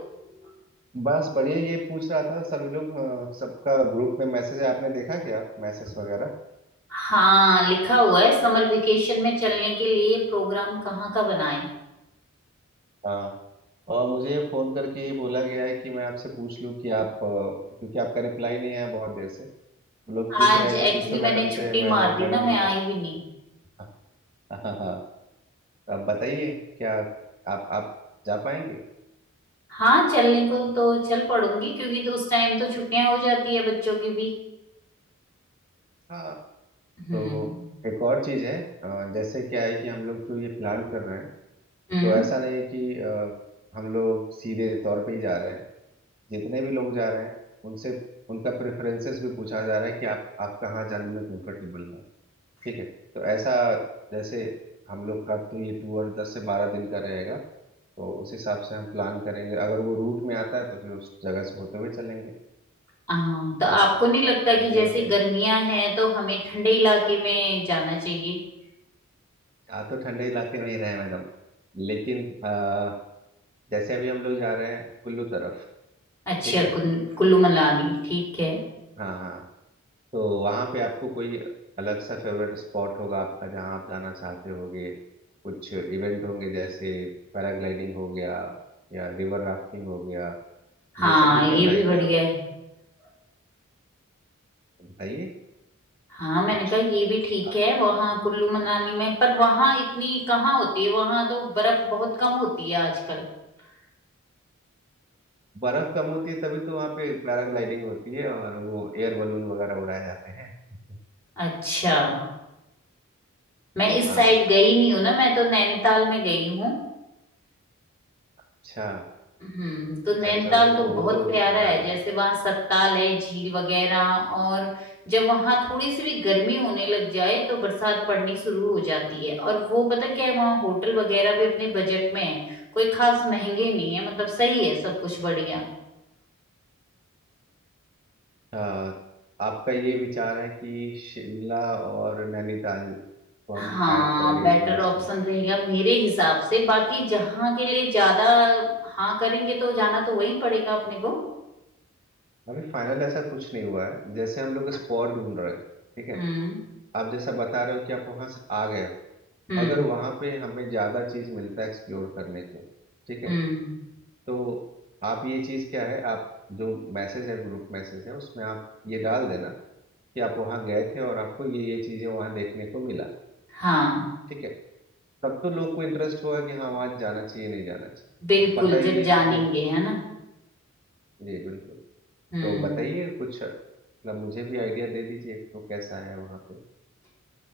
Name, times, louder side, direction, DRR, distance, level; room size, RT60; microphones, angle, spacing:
voice 1, 0.9-6.3 13.0-13.3 13.9-19.5 20.1-22.7 24.5-25.0 25.9-27.1 27.4-27.9 28.2-28.8 36.1-36.4 37.1-37.5 37.8-41.3 42.0-43.3 43.7-45.6 46.3-47.3 47.6-48.0 48.3-52.0 52.6-52.9 53.1-53.8 54.1-54.5 54.9-57.4 58.0-62.3 63.6-63.8 64.6-65.1 69.7-71.2 71.7-73.0 73.7-75.6 76.4-76.7 79.0-79.4 80.1-81.5 81.8-84.9 85.4-87.1 87.3-88.5 88.9-90.3 91.0-92.1 95.0-95.3 96.7-96.8 97.4-97.5 105.5-110.5 114.1-114.3 118.6-119.0 120.2-121.9 138.5-139.0 139.4-143.0 143.5-145.0 152.5-155.6 156.0-156.2 156.9-158.9 159.6-162.6 163.1-163.3 164.3-164.6 165.0-166.2 166.5-168.6 168.8-169.5 170.1-173.1 174.4-174.5 175.2-177.9 178.6-179.4 181.2-181.6 182.4-183.5 184.0-186.6, right 1 dB, 25° right, 2 dB, 1.5 m, -29 dB
voice 2, 6.9-11.7 20.3-21.5 21.7-23.2 29.7-34.3 37.0-37.7 41.9-42.2 63.1-68.4 76.3-78.6 90.9-92.4 96.1-103.2 111.4-112.3 113.7-116.7 119.4-135.6 143.5-151.2 156.1-156.6 159.5-159.8 163.2-163.7 173.5-174.1 178.2-180.0 182.3-182.8, equal, 10° left, -4 dB, 4.4 m, -22 dB
13.0 x 7.1 x 7.5 m, 0.90 s
head